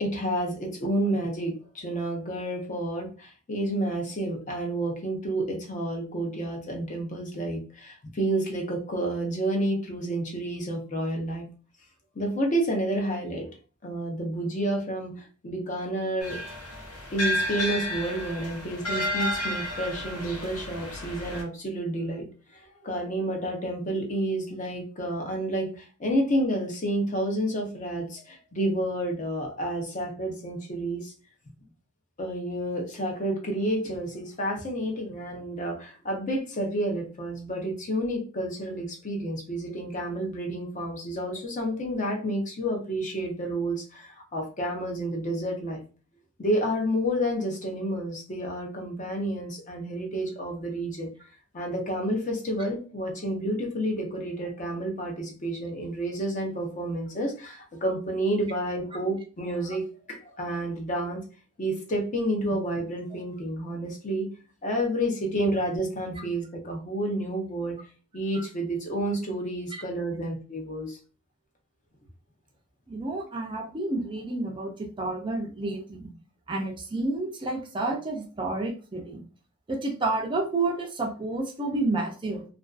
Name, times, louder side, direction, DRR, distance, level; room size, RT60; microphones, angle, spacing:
voice 1, 0.0-11.5 12.2-13.5 13.8-16.4 17.1-22.2 22.5-31.1 32.2-45.8 46.4-51.1 51.5-59.8 60.1-61.2 61.6-64.3 64.6-67.8 68.1-71.0, right 1 dB, 35° left, 2 dB, 0.5 m, -30 dB
sound 1, 16.2-21.4, left 1 dB, 80° left, 0.9 m, -31 dB
voice 2, 72.9-76.1 76.5-79.2 79.7-82.5, right 2 dB, 20° right, 1 dB, 0.4 m, -30 dB
2.4 x 2.2 x 2.3 m, 0.37 s
head